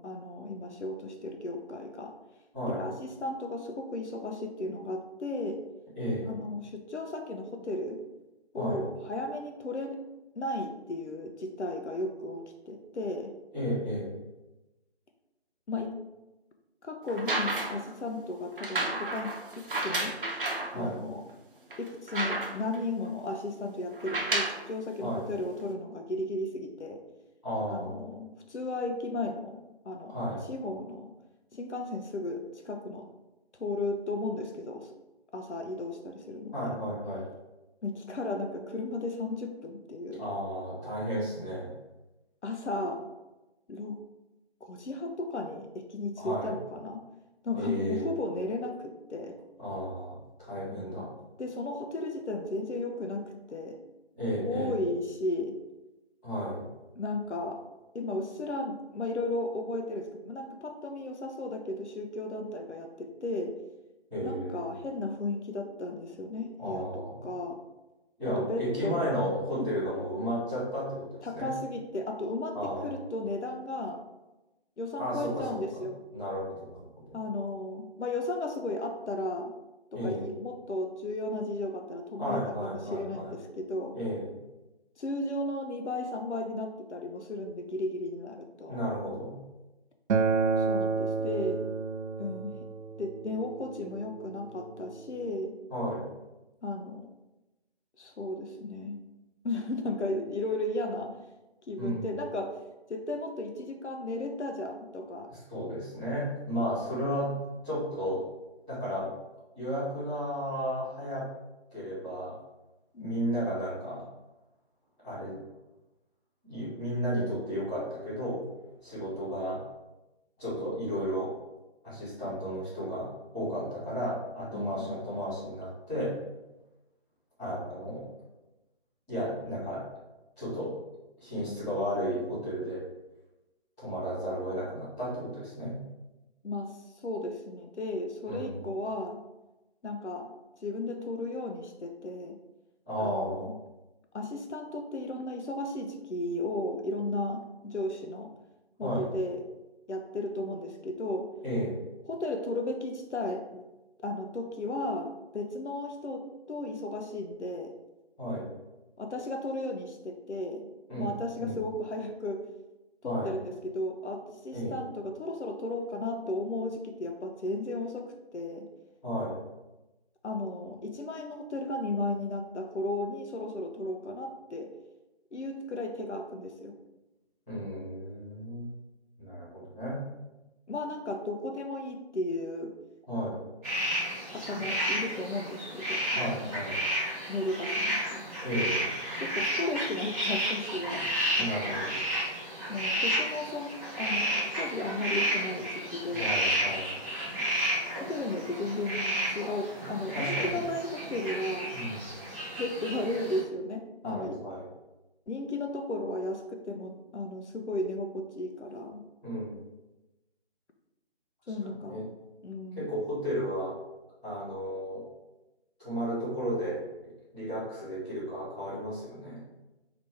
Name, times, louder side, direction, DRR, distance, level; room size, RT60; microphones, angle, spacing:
voice 1, 0.0-2.2 2.8-5.6 6.3-8.0 8.5-10.0 10.4-13.3 15.7-16.0 16.8-20.2 20.7-21.2 21.8-27.0 27.7-29.6 29.8-30.2 30.5-31.1 31.5-33.1 33.6-35.0 35.3-36.8 37.8-40.2 42.4-43.1 43.7-44.0 44.6-47.0 47.4-49.4 50.7-51.1 51.4-53.8 54.5-55.6 57.0-57.6 57.9-63.6 64.2-67.6 68.3-69.1 69.6-69.7 71.2-74.0 74.8-76.0 77.1-79.5 79.9-84.0 85.0-88.8 90.6-91.7 92.2-92.5 93.0-95.6 96.6-97.1 98.0-99.0 99.4-101.2 101.7-102.6 102.9-105.3 112.9-113.2 124.5-125.0 136.4-136.7 137.0-139.2 139.8-140.3 140.6-142.4 143.0-143.5 144.1-148.3 148.8-149.4 149.9-151.3 152.1-153.5 154.0-157.7 159.0-160.7 161.0-162.4 163.0-168.7 170.2-174.8 175.3-176.8 180.7-182.8 184.3-186.5 187.3-188.2 189.2-191.0 191.4-191.8 192.7-196.4 198.0-201.7 202.6-204.4 205.3-209.0 211.5-212.0 212.4-212.9, left 2 dB, 85° left, 4 dB, 0.8 m, -35 dB
voice 2, 2.5-2.8 5.9-6.3 8.5-8.8 13.5-14.1 20.7-21.0 25.0-25.2 27.4-27.9 30.1-30.4 36.5-37.2 40.2-41.7 46.2-46.5 47.5-48.0 49.6-51.1 54.1-54.7 56.2-56.6 64.1-64.7 66.6-67.2 68.2-71.5 72.5-73.0 75.0-75.6 76.1-77.0 79.9-80.3 82.2-83.3 83.9-84.2 88.7-89.4 95.7-96.0 101.8-102.0 105.3-108.2 108.7-109.1 109.5-111.2 111.7-112.4 113.0-114.0 115.0-115.4 116.5-118.4 118.8-119.6 120.4-121.3 121.8-126.1 127.4-128.1 129.1-129.8 130.4-130.7 131.2-132.8 133.8-135.8 138.3-138.6 142.8-143.5 148.8-149.1 151.4-151.8 158.2-158.4 160.9-161.1 161.4-161.6 163.0-163.3 164.5-164.7 169.0-169.4 177.5-178.7 179.2-180.0 183.1-183.4 186.1-186.7 188.4-188.9 191.3-192.0 196.1-197.0 200.1-200.6 201.7-202.0 204.0-204.6 209.2-209.5 211.8-212.0 212.8-213.8 214.2-215.0 215.8-219.4, equal, 5° left, -19 dB, 0.8 m, -33 dB
sound 1, 17.1-17.9 18.6-20.7 21.3-21.4 21.7-22.8 23.9-24.6 25.6-25.7, right 2 dB, 50° right, 0.9 m, -32 dB
Acoustic guitar, 90.1-95.3, right 4 dB, 85° right, 0.5 m, -31 dB
sound 2, 183.6-203.4, equal, 15° right, 1.3 m, -32 dB
5.1 x 3.0 x 3.2 m, 1.0 s
figure-of-eight pair, 160°, 33 cm